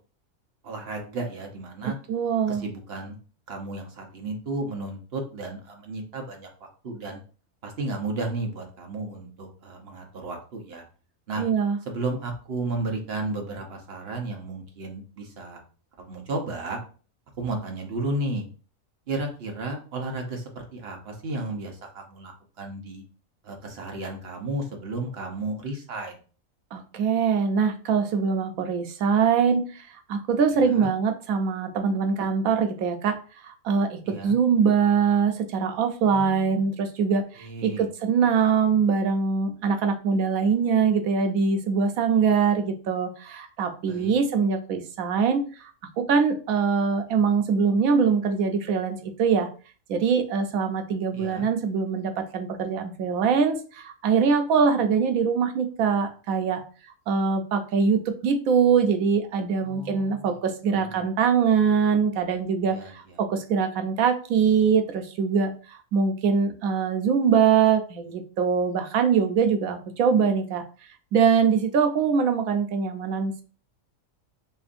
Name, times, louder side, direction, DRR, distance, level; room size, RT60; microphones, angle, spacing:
voice 1, 0.6-2.0 2.5-3.2 3.5-6.5 6.8-7.2 7.6-10.8 11.3-11.4 11.9-15.6 16.0-16.8 17.4-18.5 19.1-23.0 23.4-26.2 30.5-30.9 34.1-34.4 36.1-36.7 37.4-37.9 43.8-44.2 51.1-51.5 59.6-60.3 60.7-61.1 62.7-62.9, right 2 dB, 50° right, 2 dB, 0.9 m, -33 dB
voice 2, 2.1-2.6 11.4-11.8 26.7-29.8 30.1-33.2 33.4-45.7 46.0-49.5 49.9-56.6 57.1-70.6 71.1-73.4, right 6 dB, 85° right, 6 dB, 1.1 m, -23 dB
5.2 x 2.5 x 2.5 m, 0.38 s
omnidirectional pair, 1.4 m